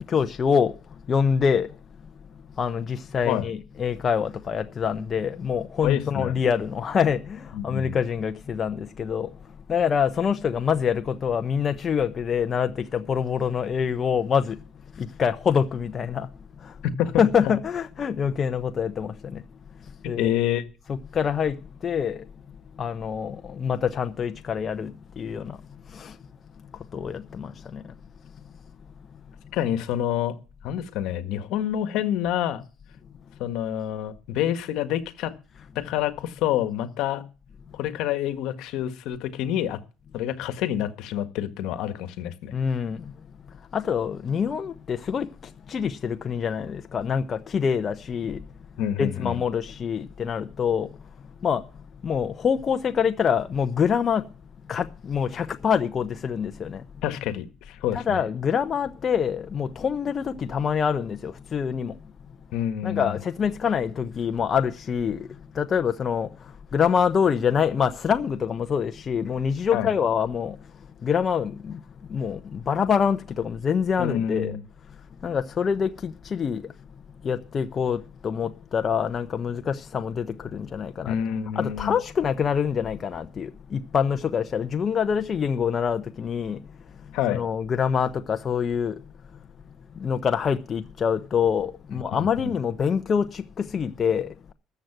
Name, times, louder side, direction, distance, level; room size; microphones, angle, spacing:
voice 1, 0.1-0.7 1.1-1.7 2.6-9.3 9.7-14.6 15.0-16.3 17.2-19.1 20.1-20.3 20.9-21.5 21.8-22.2 22.8-24.9 25.2-25.6 26.0-26.1 26.9-27.8 42.5-43.0 43.7-45.3 45.7-48.4 49.0-50.9 51.4-51.6 52.0-54.2 54.7-56.8 57.9-61.9 62.8-65.2 65.6-66.3 66.7-70.6 71.0-71.8 72.1-74.6 75.2-76.6 77.2-81.1 81.6-86.6 87.3-88.9 90.0-94.5, left 7 dB, 40° left, 0.9 m, -25 dB
voice 2, 5.8-6.3 7.5-8.0 16.8-17.1 20.0-20.6 29.5-30.4 30.6-32.6 33.4-35.3 35.7-37.2 37.7-39.8 40.1-42.5 48.8-49.4 57.0-58.2 62.5-63.2 69.7-69.9 74.0-74.6 81.1-81.9 87.1-87.4 92.1-92.5, left 11 dB, 75° left, 1.5 m, -27 dB
13.5 x 7.9 x 6.0 m
cardioid pair, 115°, 0 cm